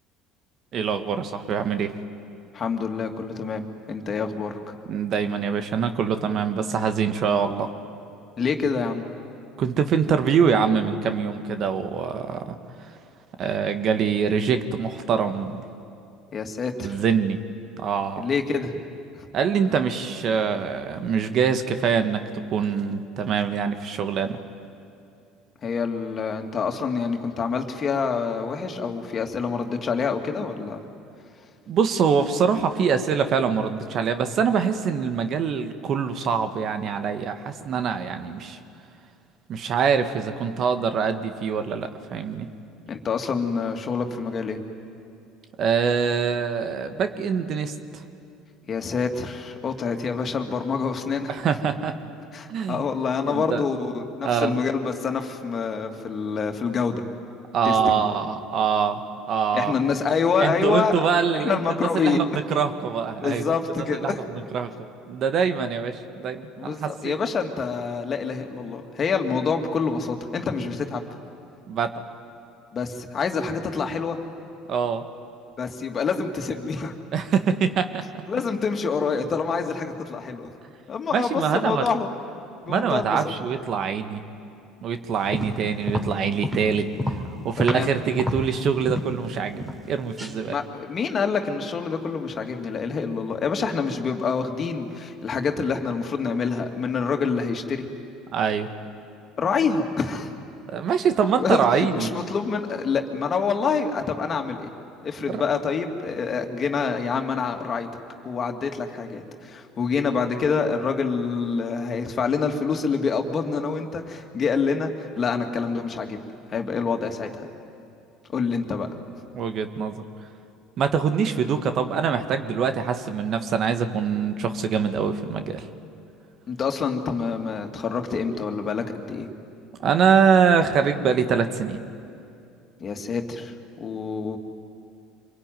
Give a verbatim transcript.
ايه الاخبار يا صاحبي؟ عامل ايه؟ الحمد لله، كله تمام. انت ايه اخبارك؟ دايما يا باشا، انا كله تمام بس حزين شويه والله. ليه كده يا عم؟ كنت في انترفيو يا عم من كام يوم كده و آه، جالي ريجكت محترم. يا ساتر. زني. اه. ليه كده؟ قال لي انت مش آه، مش جاهز كفايه انك تكون تمام يعني في الشغلانه. هي ال... انت اصلا يعني كنت عملت فيها وحش او في اسئله ما ردتش عليها او كده ولا؟ بص، هو بصراحه في اسئله فعلا ما ردتش عليها، بس انا بحس ان المجال كله صعب يعني عليا، حاسس ان انا يعني مش مش عارف اذا كنت هقدر ادي فيه ولا لا، فاهمني؟ انت اصلا شغلك في مجال ايه؟ أه باك اند نست. يا ساتر. قطعت يا باشا البرمجه واسنانها. اه والله انا انت. برضو نفس اه المجال، بس انا في م- في ال... في الجوده. تيستنج. اه اه احنا اه الناس، ايوه انتوا ايوه. انتوا بقى ال... احنا انتوا الناس اللي احنا المكروهين. بنكرهكم بقى، ايوه انتوا بالظبط الناس اللي كده. احنا بنكرهكم ده دايما يا باشا، دايما انا بالظبط يا حسيت. باشا انت. لا اله الا الله، هي الموضوع بكل بساطه، انت مش بتتعب. بتعب. بس عايز الحاجة تطلع حلوة. اه. بس يبقى لازم تسيبني. لازم تمشي ورايا طالما عايز الحاجة تطلع حلوة. اما ماشي، بص، ما انا ما, الموضوع هو ما انا ما بمنتهى اتعبش البساطة. ويطلع عيني، ويطلع عيني تاني ويطلع عيني تالت، وفي تمام. الاخر تيجي تقول الشغل ده كله مش عاجبك، ارمي في ما الزبالة. مين قال لك ان الشغل ده كله مش عاجبني؟ لا اله الا الله يا باشا، احنا مش بيبقى واخدين الحاجات اللي احنا المفروض نعملها من الراجل اللي هيشتري. ايوه. راعيها. ماشي، طب ما انت بس مش راعيني. مطلوب من، لا ما انا والله، طب انا اعمل ايه؟ افرض بقى، طيب آه، جينا يا عم انا راعيتك وعديت لك حاجات، وجينا بعد كده الراجل هيدفع لنا الفلوس اللي بيقبضنا انا وانت، جه قال لنا لا انا الكلام ده مش عاجبني، هيبقى ايه الوضع ساعتها؟ قول لي انت بقى. وجهة نظر. ما تاخدنيش في دوكا، طب انا محتاج دلوقتي احسن من نفسي، انا عايز اكون شخص جامد قوي في المجال. انت اصلا انت ما, ما اتخرجت امتى ولا بقالك قد ايه؟ انا خريج بقالي ثلاث سنين. يا ساتر. و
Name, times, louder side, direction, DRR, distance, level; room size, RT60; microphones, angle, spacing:
voice 1, 0.7-1.9 4.9-7.7 9.6-12.6 13.4-15.6 16.8-17.4 17.8-18.2 19.3-22.2 22.5-24.4 31.7-38.6 39.5-42.5 45.6-47.7 51.3-51.9 52.5-52.8 53.3-53.6 54.2-54.6 57.5-59.0 59.3-59.7 60.4-63.5 64.0-64.1 64.5-64.7 65.1-67.2 71.7-71.9 74.7-75.0 77.1-78.0 81.1-81.8 82.7-84.2 84.8-86.9 87.4-90.6 98.3-98.7 100.7-102.1 105.3-105.4 119.3-120.0 120.8-125.7 129.8-131.8, right 6 dB, 50° right, 8 dB, 1.7 m, -24 dB
voice 2, 2.5-4.7 8.4-9.0 16.3-17.0 18.2-18.8 19.2-19.3 25.6-30.8 42.9-44.6 48.7-51.3 52.3-57.0 57.6-58.0 59.5-61.0 61.4-62.2 63.2-64.2 66.6-71.0 72.7-74.2 75.6-76.9 78.3-80.5 80.9-82.1 82.6-83.3 87.6-87.9 90.5-97.9 99.4-100.3 101.4-104.7 105.0-107.9 108.2-116.2 116.5-117.5 118.3-118.9 126.5-129.3 132.8-134.4, left 5 dB, 40° left, 4 dB, 2.6 m, -26 dB
sound 1, 85.1-87.9 88.2-89.2 89.6-89.9 90.2-90.3, equal, 10° right, 3.3 m, -29 dB
26.0 x 23.0 x 9.4 m, 2.6 s
hypercardioid pair, 65°, 0 cm